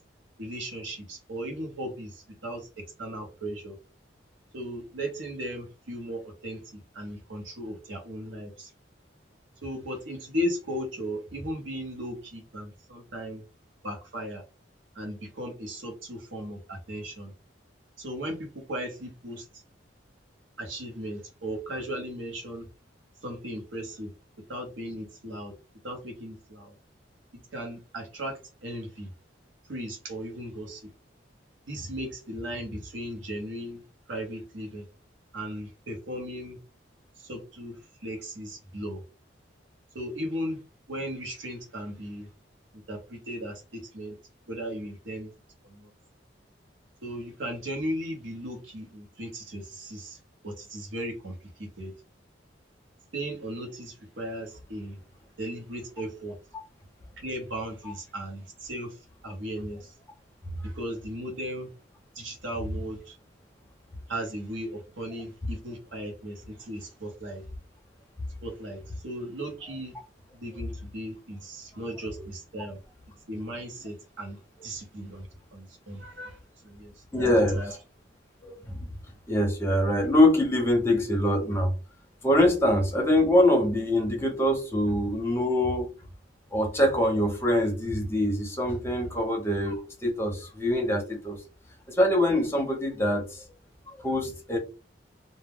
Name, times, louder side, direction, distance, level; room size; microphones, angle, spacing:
voice 1, 0.4-3.8 4.5-8.7 9.6-13.4 13.8-14.4 14.9-17.3 18.0-19.5 20.6-22.7 23.2-24.1 24.5-25.5 25.8-26.7 27.5-29.1 29.7-30.8 31.7-33.8 34.1-34.8 35.3-36.6 37.2-39.0 39.9-40.6 40.9-42.3 42.7-44.2 44.5-45.3 45.6-45.9 47.0-50.2 50.4-51.3 51.6-51.9 53.1-55.0 55.4-56.4 57.2-58.9 59.2-59.9 60.6-61.7 62.1-63.2 64.1-67.4 68.4-69.9 70.3-72.8 73.3-74.4 74.6-75.3 75.5-76.4 76.6-77.7, equal, 85° right, 0.9 m, -36 dB
voice 2, 77.1-77.6 78.5-78.9 79.3-81.7 82.2-85.9 86.5-91.4 91.9-93.4 94.0-94.6, left 1 dB, 15° left, 0.7 m, -24 dB
2.2 x 2.1 x 3.4 m
head